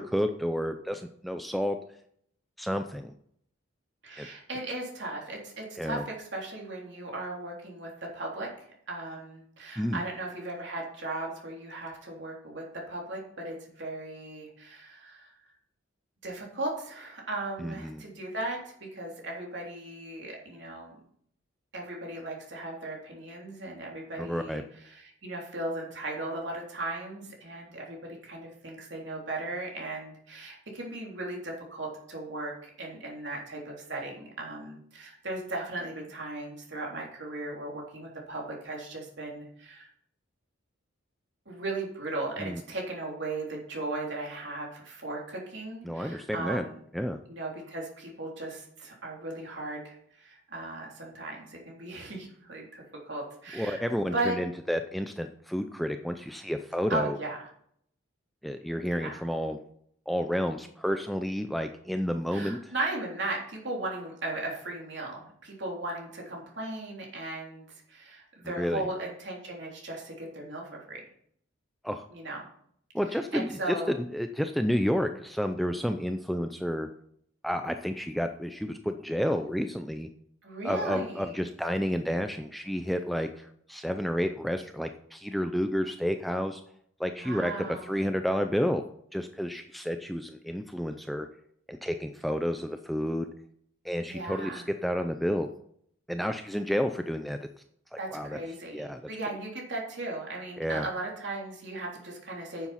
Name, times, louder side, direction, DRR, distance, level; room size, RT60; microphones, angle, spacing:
voice 1, 0.0-1.8 2.6-3.1 4.2-4.3 5.8-6.0 9.8-10.0 17.6-18.0 24.2-24.6 42.4-42.6 45.8-46.6 46.9-47.2 53.5-57.2 58.4-59.6 60.1-62.6 68.6-68.8 71.8-72.1 72.9-76.9 77.4-80.1 80.6-86.6 87.0-87.5 87.9-88.8 89.1-91.3 91.7-93.3 93.8-95.5 96.1-97.4 98.1-98.4 98.7-99.0 100.6-100.9, equal, ahead, 6 dB, 0.4 m, -30 dB
voice 2, 4.0-8.5 8.9-15.3 16.2-21.0 21.7-28.0 28.2-39.9 41.5-46.8 47.3-53.8 54.1-54.4 56.9-57.4 58.9-59.2 62.3-67.6 67.9-71.0 72.1-72.4 73.3-73.9 80.4-81.3 87.2-88.0 94.0-94.7 98.0-102.7, right 2 dB, 60° right, -2 dB, 3.4 m, -37 dB
9.6 x 7.3 x 5.7 m, 0.66 s
head